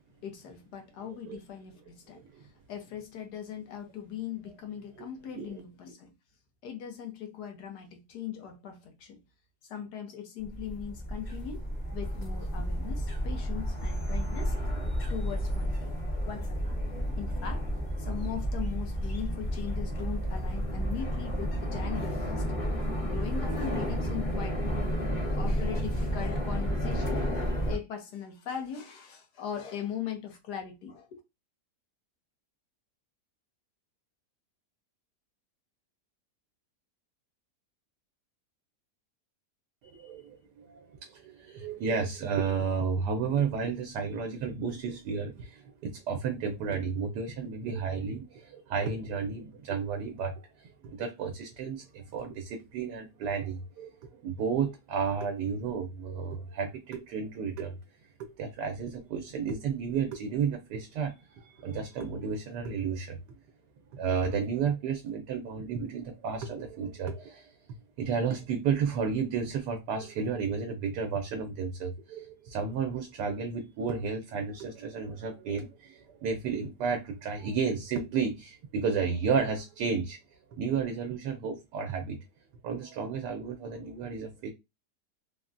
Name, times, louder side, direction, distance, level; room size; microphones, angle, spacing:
voice 1, 0.2-6.1 6.6-9.2 9.6-11.7 11.9-14.5 15.1-15.9 16.2-16.7 17.1-17.7 18.0-22.4 23.0-24.9 25.4-27.2 27.7-31.2, left 8 dB, 75° left, 1.3 m, -40 dB
sound 1, 10.4-27.8, equal, 35° left, 1.0 m, -31 dB
voice 2, 39.9-57.8 58.2-63.2 63.9-67.5 68.0-80.2 80.5-82.2 82.6-84.5, right 6 dB, 80° right, 1.2 m, -32 dB
3.5 x 2.1 x 2.4 m
omnidirectional pair, 1.8 m